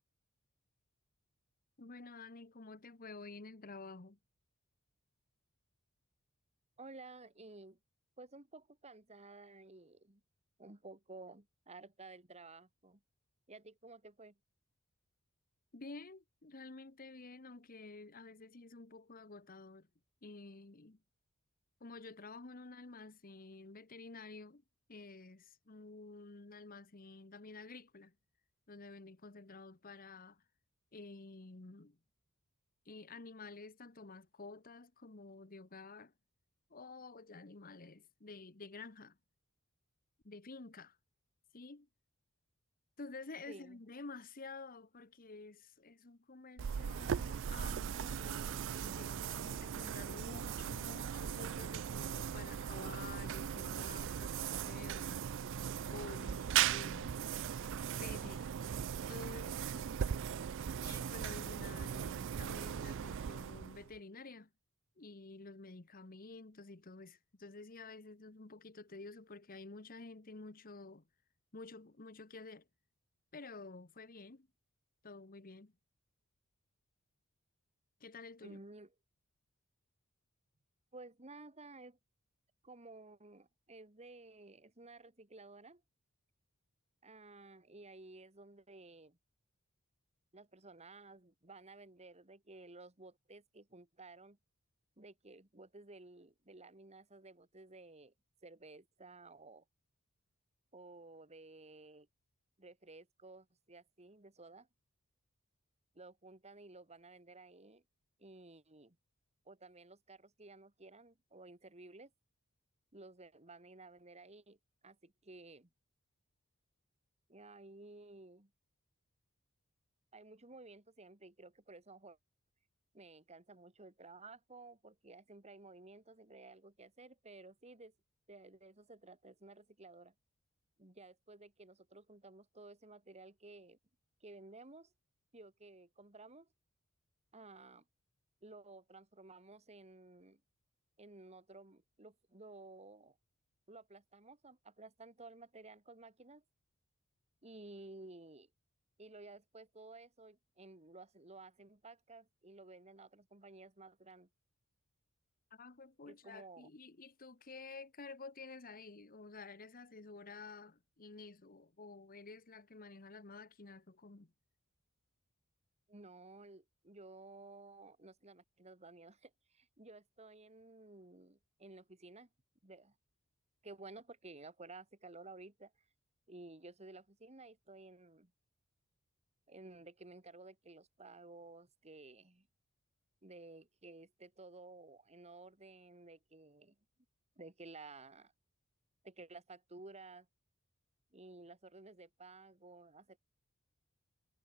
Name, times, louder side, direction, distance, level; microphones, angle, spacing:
voice 1, 1.8-4.2 15.7-19.9 20.2-21.0 21.8-24.6 24.9-28.1 28.7-30.4 30.9-32.0 32.8-36.1 36.7-39.2 40.2-41.0 41.5-41.9 43.0-55.2 55.9-57.1 58.0-58.5 59.1-59.9 60.8-64.5 65.0-71.0 71.5-72.7 73.3-74.5 75.0-75.7 78.0-78.6 155.5-164.3, left 3 dB, 40° left, 1.1 m, -51 dB
voice 2, 6.8-7.8 8.2-10.2 10.6-13.0 13.5-14.4 43.5-43.8 78.4-78.9 80.9-82.0 82.6-85.8 87.0-89.2 90.3-94.4 95.0-98.1 98.4-99.6 100.7-102.1 102.6-104.7 105.9-107.8 108.2-109.0 109.5-112.1 112.9-114.6 114.8-115.7 117.3-118.5 120.1-122.2 122.9-127.9 128.3-130.1 130.8-133.8 134.2-134.9 135.3-136.5 137.3-137.8 138.4-140.4 141.0-143.2 143.7-146.4 147.4-148.5 149.0-154.3 156.1-156.7 165.9-172.3 172.6-172.9 173.6-175.7 176.3-178.3 179.5-182.5 183.2-186.8 187.4-188.3 189.0-190.3 191.1-193.2, right 2 dB, 30° right, 2.2 m, -55 dB
sound 1, 46.6-64.0, right 8 dB, 55° right, 0.4 m, -38 dB
head